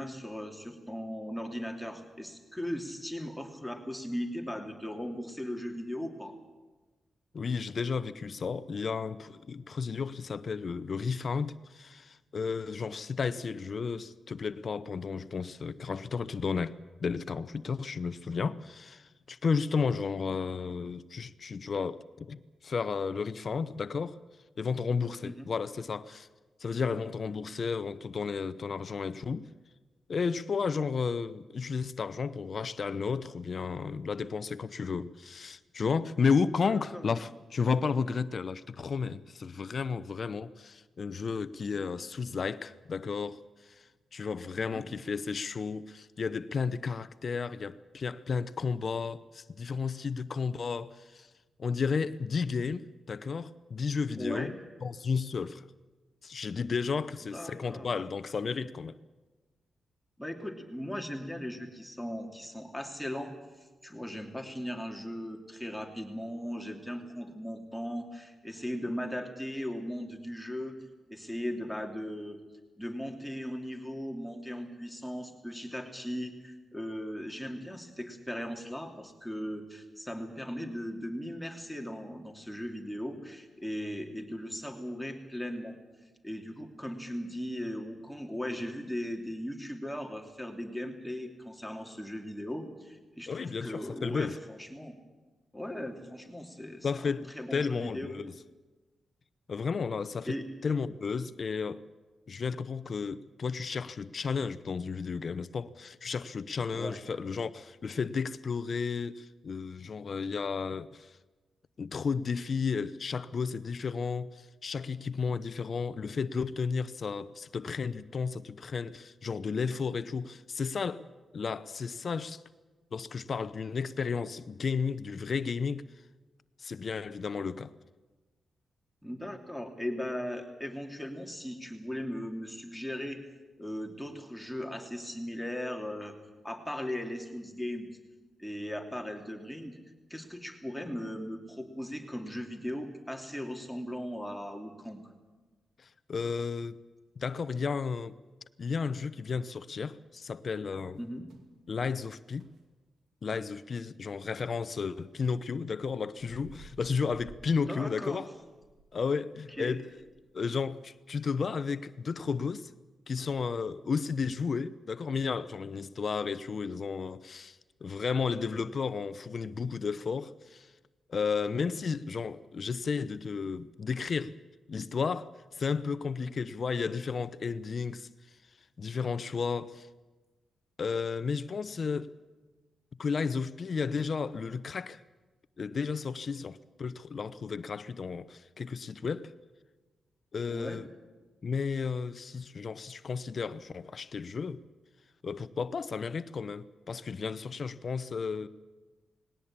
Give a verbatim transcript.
sur, sur ton ordinateur. Est-ce que Steam offre la possibilité bah, de te rembourser le jeu vidéo ou pas? Oui, j'ai déjà vécu ça. Il y a un pr- une procédure qui s'appelle euh, le refund. Euh, genre, si t'as essayé le jeu, s'il te plaît pas pendant, je pense, euh, quarante-huit heures, il te donne un délai de quarante-huit heures, je me souviens. Tu peux justement, genre, euh, tu, tu- tu vas faire euh, le refund, d'accord? Ils vont te rembourser. Mhm. Voilà, c'est ça. Ça veut dire ils vont te rembourser, ils vont te donner ton argent et tout. Et tu pourras, genre, euh, utiliser cet argent pour racheter un autre ou bien la dépenser comme tu veux. Tu vois? Mais Wukong, là, D'accord. tu vas pas le regretter, là, je te promets. C'est vraiment, vraiment un jeu qui est euh, sous-like, d'accord? Tu vas vraiment Mhm. kiffer, c'est chaud. Il y a des, plein de caractères, il y a plein, plein de combats, c'est différents styles de combats. On dirait dix games, d'accord? Dix jeux vidéo Ouais. dans une seule, frère. J'ai dit déjà que c'est cinquante D'accord. balles, donc ça mérite quand même. Bah écoute, moi j'aime bien les jeux qui sont, qui sont assez lents. Tu vois, j'aime pas finir un jeu très rapidement. J'aime bien prendre mon temps, essayer de m'adapter au monde du jeu, essayer de, bah, de, de monter en niveau, monter en puissance petit à petit. Euh, j'aime bien cette expérience-là parce que ça me permet de, de m'immerser dans, dans ce jeu vidéo et, et de le savourer pleinement. Et du coup, comme tu me dis, euh, Wukong, ouais, j'ai vu des, des YouTubers faire des gameplays concernant ce jeu vidéo. Et je Oui, trouve bien que, sûr, ça fait le ouais, buzz. franchement, ouais, franchement, c'est, Ça c'est un très fait bon jeu tellement le vidéo. buzz. Vraiment, là, ça fait Et tellement de buzz et euh, je viens de comprendre que toi, tu cherches le challenge dans une vidéo game, n'est-ce pas? Tu cherches le challenge, ouais, fa- le genre, le fait d'explorer, euh, genre, euh, il y a trop de défis, euh, chaque boss est différent, chaque équipement est différent, le fait de l'obtenir, ça, ça te prenne du temps, ça te prenne, genre, de l'effort et tout. C'est ça, là, c'est ça, je- lorsque je parle d'une expérience gaming, du vrai gaming, c'est bien évidemment le cas. d'accord. Et ben, éventuellement, si tu voulais me, me suggérer euh, d'autres jeux assez similaires, euh, à part les, les Souls Games et à part Elden Ring, qu'est-ce que tu pourrais me, me proposer comme jeu vidéo assez ressemblant à Wukong? Euh, d'accord, il y a un, il y a un jeu qui vient de sortir, ça s'appelle euh, Mhm. Lies of P. Lies of P, genre référence euh, Pinocchio, d'accord? Là que tu joues, là tu joues avec Pinocchio, D'accord. d'accord? Ah ouais, Ok. et euh, genre tu, tu te bats avec d'autres boss qui sont euh, aussi des jouets, d'accord? Mais il y a genre une histoire et tout, ils ont euh, vraiment, les développeurs ont fourni beaucoup d'efforts. Euh, même si, genre, j'essaie de te décrire l'histoire, c'est un peu compliqué, tu vois. Il y a différentes endings, différents choix. Euh, mais je pense euh, que Lies of P, il y a déjà le, le crack est déjà sorti. Genre, tu peux le tr- la retrouver gratuit dans quelques sites web. Ouais. Euh, mais euh, si, genre, si tu considères genre, acheter le jeu, euh, pourquoi pas, ça mérite quand même. Parce qu'il vient de sortir, je pense. euh,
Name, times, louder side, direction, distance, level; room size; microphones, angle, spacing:
voice 1, 0.0-6.4 25.2-25.5 36.6-37.2 44.6-44.9 54.2-54.5 57.3-57.9 60.2-63.3 63.8-70.7 71.1-72.4 72.8-85.8 86.2-95.0 95.5-98.2 100.3-100.5 106.7-107.0 129.0-133.2 133.6-136.1 136.4-138.0 138.4-139.8 140.1-145.1 151.0-151.3 157.7-158.2 159.5-159.8 190.5-190.8, equal, 5° left, 2.7 m, -38 dB
voice 2, 7.3-24.2 24.6-26.3 26.6-29.5 30.1-51.3 51.6-54.5 54.8-55.6 56.2-59.0 93.3-94.4 96.8-98.3 99.5-100.4 100.6-101.8 102.3-111.1 111.8-121.0 121.3-122.4 122.9-125.8 126.6-127.7 145.8-146.8 147.2-148.2 148.6-151.0 151.7-152.5 153.2-158.3 158.9-159.9 160.3-162.7 163.1-170.7 171.1-174.4 174.7-178.1 178.8-179.9 180.8-182.1 183.0-185.0 185.6-189.3 190.3-190.9 191.4-194.6 195.2-198.5, left 5 dB, 50° left, 0.7 m, -33 dB
sound 1, 150.9-151.5 151.9-152.1 152.4-152.7 154.1-154.3 155.8-160.3 160.6-160.8, right 3 dB, 80° right, 2.4 m, -56 dB
19.5 x 18.0 x 8.8 m
cardioid pair, 90°, 0 cm